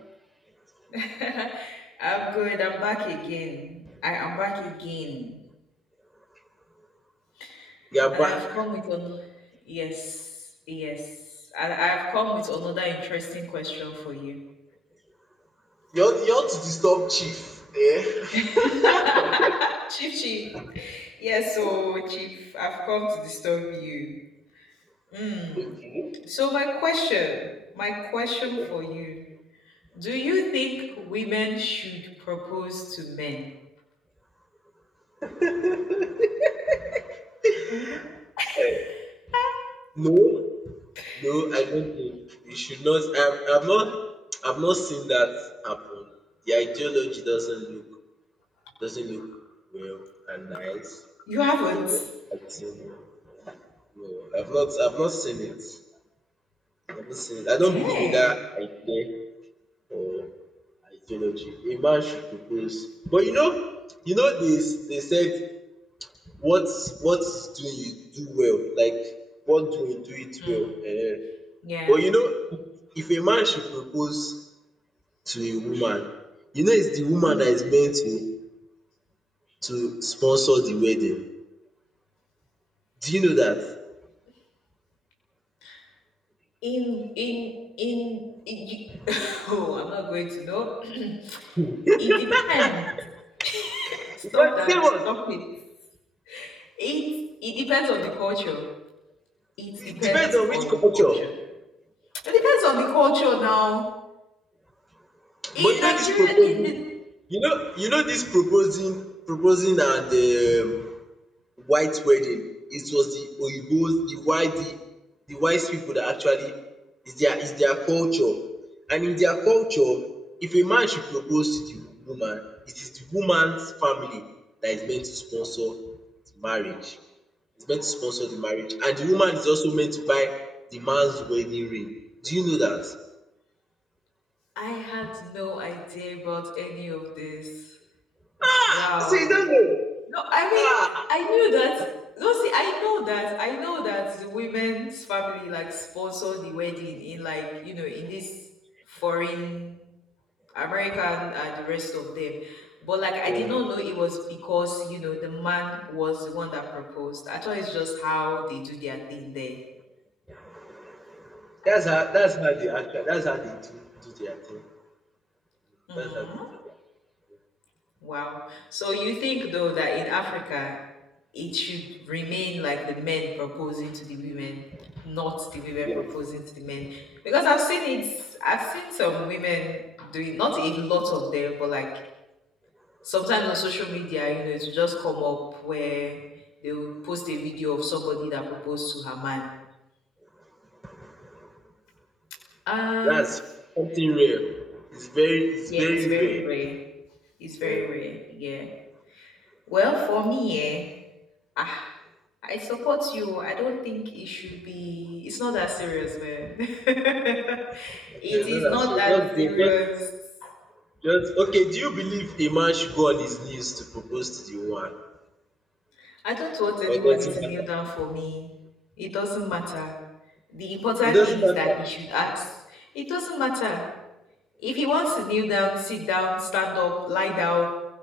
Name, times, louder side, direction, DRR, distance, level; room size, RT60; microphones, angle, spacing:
voice 1, 0.9-5.4 7.4-7.8 8.1-9.2 9.7-10.2 10.7-11.0 11.5-14.4 18.3-20.5 20.7-24.2 25.1-25.8 26.2-29.2 29.9-33.5 37.7-37.8 38.4-38.7 39.3-39.6 41.0-41.4 51.3-52.1 57.6-58.3 70.4-70.7 71.6-72.0 77.2-77.6 85.6-85.8 86.6-87.5 87.8-88.8 89.1-91.6 92.0-92.9 93.4-94.1 94.3-94.7 95.0-95.4 96.3-97.1 97.4-98.6 99.6-100.7 100.9-101.3 102.2-103.9 105.5-106.8 134.6-137.7 138.7-139.3 140.1-140.7 141.1-141.9 142.2-148.3 148.9-149.8 150.5-159.6 165.9-166.5 168.0-170.8 171.3-174.6 175.0-181.9 183.0-186.2 186.6-189.5 192.7-193.2 195.7-196.8 197.4-198.7 199.1-199.3 199.7-200.9 201.6-201.9 202.4-210.0 210.4-210.5 212.0-212.2 216.0-218.5 219.0-220.0 220.5-223.8 224.6-227.7, left 3 dB, 85° left, 5 dB, 5.3 m, -27 dB
voice 2, 7.9-8.6 15.9-19.5 20.5-20.7 21.6-21.7 25.6-26.1 28.6-28.7 35.2-37.1 37.4-38.0 38.6-38.8 40.0-40.4 41.2-42.2 42.4-43.9 44.4-45.3 45.6-46.0 46.5-47.8 48.8-49.2 49.7-50.9 51.7-52.0 52.3-53.0 53.4-53.6 54.0-55.8 56.9-59.1 59.9-60.3 61.1-63.6 64.1-65.4 66.4-69.0 69.5-71.2 71.9-72.6 73.0-74.4 75.3-76.1 76.5-78.2 79.6-81.2 83.0-83.7 88.9-89.0 91.6-92.7 93.9-94.1 94.3-95.0 99.8-101.3 105.4-106.7 107.3-110.9 111.6-112.4 112.7-114.7 115.3-116.5 117.1-118.4 118.9-120.0 120.4-122.4 122.7-124.2 124.6-125.7 126.4-127.0 127.7-130.4 130.7-131.9 132.2-132.9 138.4-139.8 140.6-141.0 153.3-153.5 160.3-164.6 166.0-166.4 174.7-174.8 175.8-176.0 176.8-176.9 190.8-191.3 193.0-193.4 193.8-196.4 197.6-197.9 204.5-204.6 208.1-209.7 211.0-214.9 216.9-217.7 221.0-221.8, right 1 dB, 5° right, 4 dB, 4.2 m, -24 dB
28.5 x 23.0 x 5.7 m, 0.95 s
supercardioid pair, 65°, 0 cm